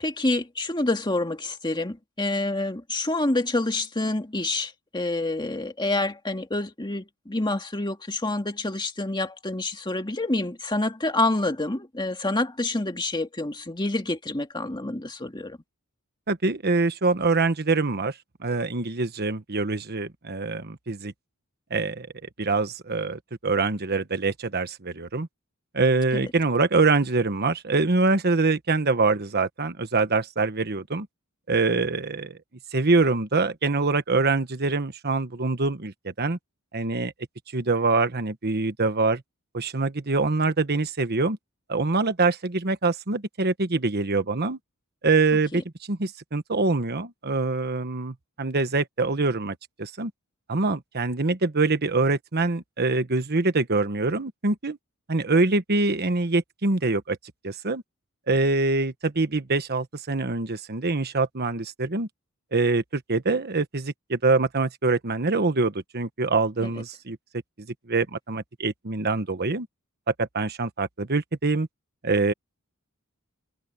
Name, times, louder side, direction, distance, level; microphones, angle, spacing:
voice 1, 0.0-15.6 45.5-45.6 66.6-66.7, left 2 dB, 20° left, 1.9 m, -27 dB
voice 2, 16.3-21.1 21.7-22.1 22.4-25.3 25.7-31.1 31.5-32.4 32.7-36.4 36.7-37.1 37.5-39.2 39.5-41.4 41.7-44.6 45.0-50.1 50.5-54.8 55.1-57.2 57.4-57.8 58.3-62.1 62.5-67.2 67.6-69.7 70.1-71.7 72.0-72.3, right 3 dB, 50° right, 1.2 m, -24 dB
head